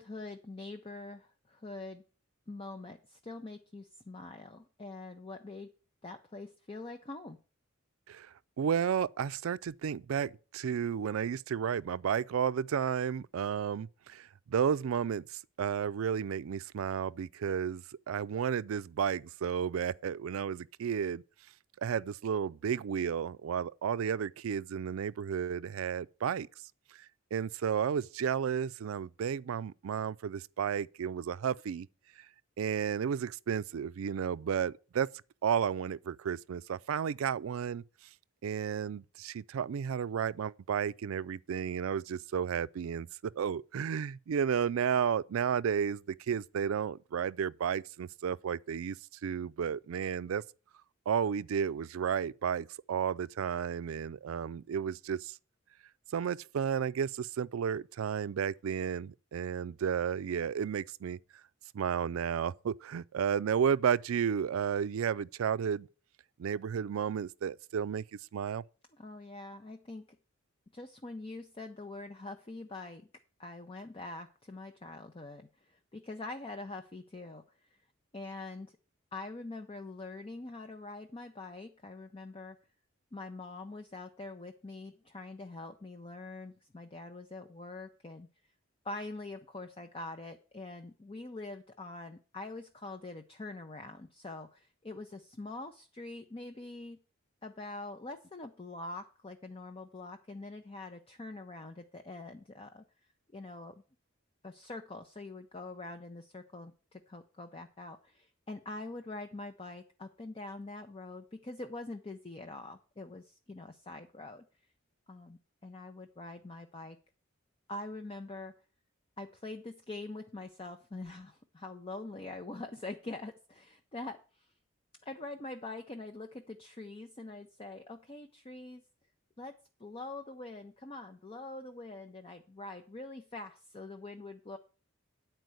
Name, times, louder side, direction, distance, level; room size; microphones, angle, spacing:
voice 1, 0.0-2.0 2.5-5.7 6.0-7.4 68.9-70.2 70.7-73.1 73.4-77.4 78.1-78.8 79.1-82.6 83.1-88.3 88.8-97.0 97.4-102.8 103.3-103.8 104.4-114.4 115.1-117.0 117.7-118.5 119.2-124.5 125.0-128.8 129.4-134.6, left 2 dB, 25° left, 0.6 m, -44 dB
voice 2, 8.6-15.2 15.6-21.2 21.8-26.5 27.3-31.9 32.6-35.1 35.4-37.8 38.4-43.1 43.4-49.0 49.2-50.4 51.1-55.3 56.1-61.2 61.7-65.9 66.4-68.0 68.3-68.6, right 7 dB, 90° right, 0.4 m, -32 dB
9.5 x 4.5 x 7.7 m
head